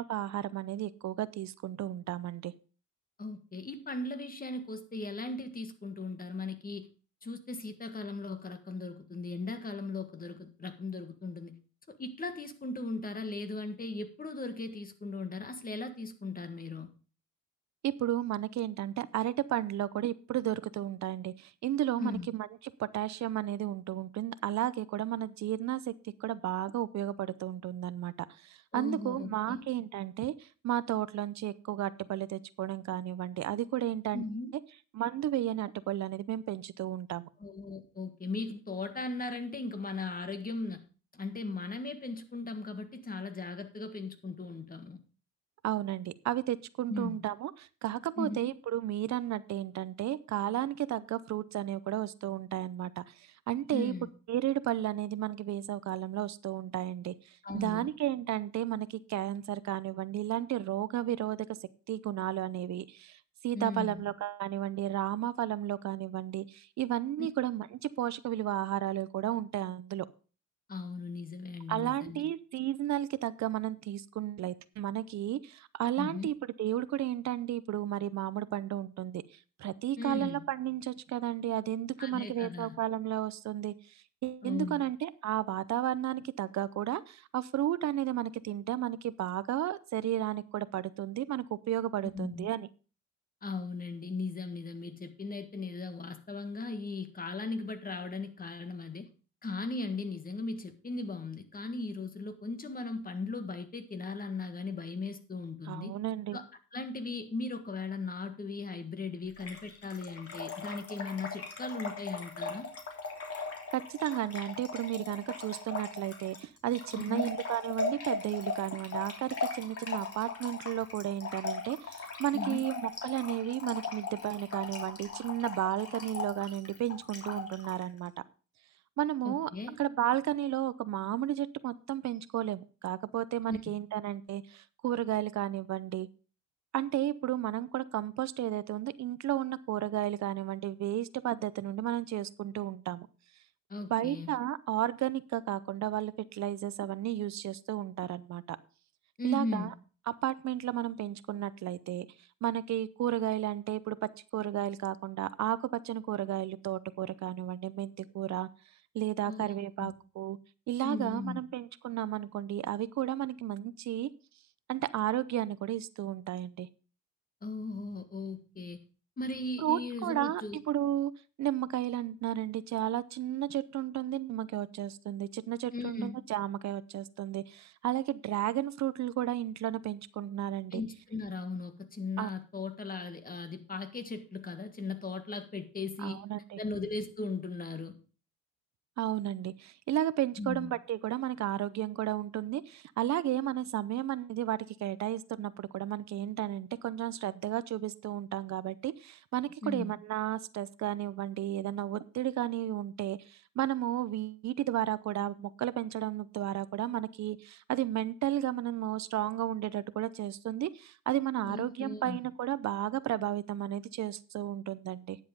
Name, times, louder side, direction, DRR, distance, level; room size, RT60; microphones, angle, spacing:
voice 1, 0.0-2.5 17.8-22.5 22.8-34.2 34.9-37.3 45.6-53.9 54.3-61.5 61.9-70.1 71.7-79.2 79.6-92.7 105.7-106.4 113.7-128.1 129.0-129.5 129.8-136.1 136.7-143.1 143.9-148.6 149.2-149.7 150.2-152.1 152.4-158.5 158.9-160.4 160.7-164.1 164.7-166.7 169.6-171.1 171.4-180.8 182.2-182.3 186.0-186.6 189.0-215.2, right 13 dB, 65° right, 16 dB, 0.6 m, -33 dB
voice 2, 3.2-6.9 7.2-11.5 11.9-16.9 22.0-22.3 28.7-29.6 34.1-34.5 37.4-40.8 41.1-45.0 46.9-47.2 48.2-48.5 53.7-54.1 57.4-57.9 63.5-64.1 67.2-67.3 70.7-72.2 76.0-76.3 80.0-80.4 82.0-82.7 84.4-84.8 92.1-92.5 93.4-99.1 99.4-105.9 106.3-106.4 106.7-112.7 117.1-117.3 122.3-122.6 129.2-129.8 133.5-133.7 143.7-144.3 149.2-149.7 159.3-159.9 160.8-161.4 167.4-168.8 169.2-170.6 175.7-176.2 180.7-186.2 186.6-188.0 190.4-190.7 199.6-199.9 211.4-212.2, left 3 dB, 30° left, 9 dB, 1.7 m, -38 dB
Trickle dribble / Fill (with liquid), 109.4-127.8, left 4 dB, 50° left, 3.1 m, -38 dB
10.5 x 7.5 x 5.2 m, 0.36 s
cardioid pair, 90°, 30 cm